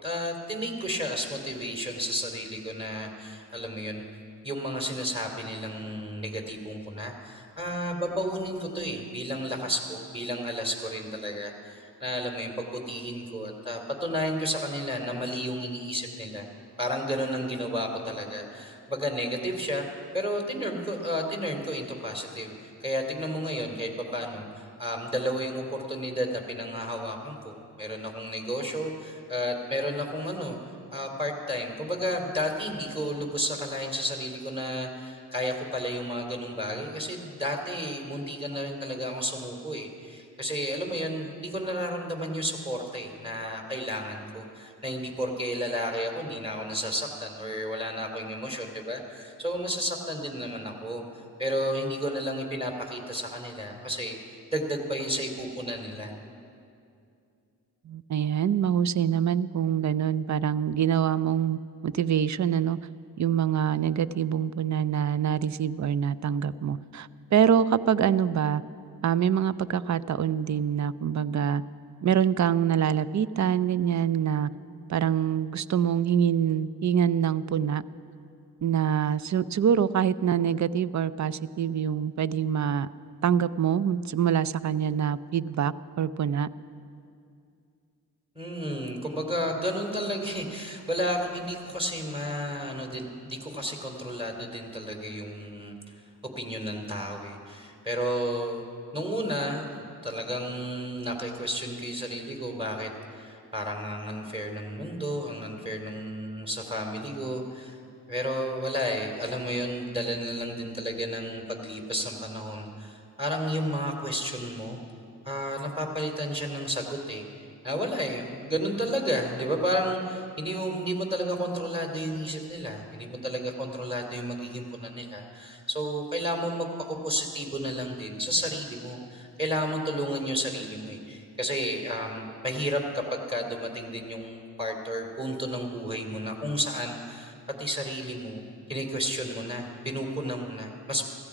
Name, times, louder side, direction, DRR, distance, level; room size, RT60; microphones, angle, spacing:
voice 1, 0.0-4.0 4.4-16.5 16.8-19.8 20.1-30.6 30.9-51.0 51.4-54.2 54.5-56.1 88.3-95.7 96.4-98.6 98.9-107.8 108.1-114.8 115.2-117.2 117.6-138.4 138.7-141.0, equal, 15° right, 2 dB, 3.0 m, -32 dB
voice 2, 57.9-62.8 63.2-68.6 69.0-71.6 72.0-74.5 74.9-77.8 78.6-82.9 83.2-86.5, right 8 dB, 45° right, 17 dB, 0.5 m, -25 dB
15.5 x 15.0 x 4.9 m, 2.4 s
supercardioid pair, 50°, 40 cm